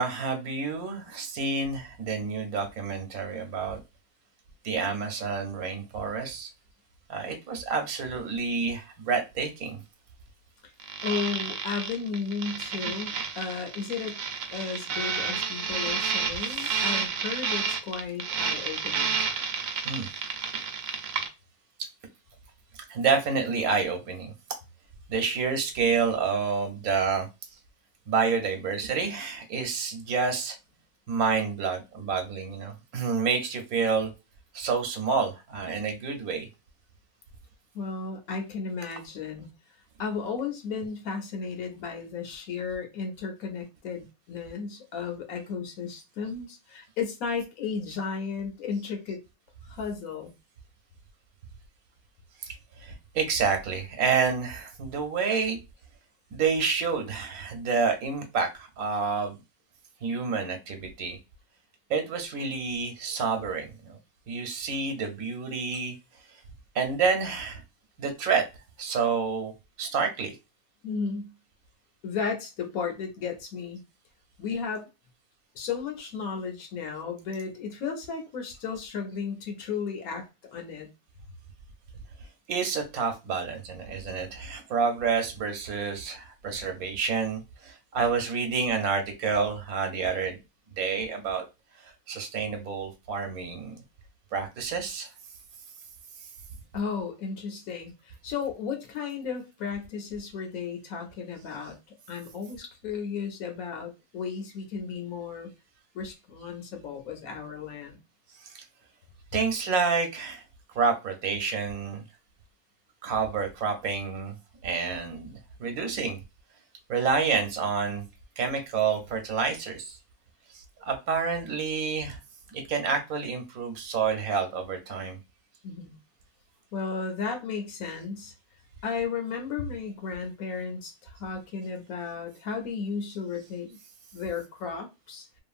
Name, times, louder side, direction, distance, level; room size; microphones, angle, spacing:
voice 1, 0.0-3.8 4.6-6.5 7.1-9.8 16.4-17.0 19.8-20.1 22.9-24.3 25.1-27.3 28.1-30.6 31.1-34.1 34.5-36.5 52.4-52.5 52.8-55.6 56.3-59.4 60.0-61.2 61.9-64.0 64.3-66.0 66.7-67.6 68.0-68.5 68.8-69.5 69.8-70.3 82.5-90.4 90.7-91.4 91.8-93.8 94.3-95.1 108.4-108.6 109.3-110.4 110.7-112.0 113.0-114.4 114.6-116.2 116.9-118.0 118.4-120.0 120.5-122.2 122.5-125.2, right 5 dB, 90° right, 1.2 m, -28 dB
sound 1, 10.8-21.3, right 6 dB, 75° right, 0.9 m, -31 dB
voice 2, 11.0-14.2 14.5-19.2 37.7-39.5 40.0-49.2 49.7-50.3 70.8-71.3 72.0-73.8 74.4-74.9 75.5-80.9 96.7-97.9 98.2-101.8 102.1-105.5 105.9-108.0 125.6-126.0 126.7-128.3 128.8-133.8 134.1-135.3, left 5 dB, 85° left, 1.2 m, -34 dB
2.9 x 2.4 x 2.4 m
omnidirectional pair, 1.5 m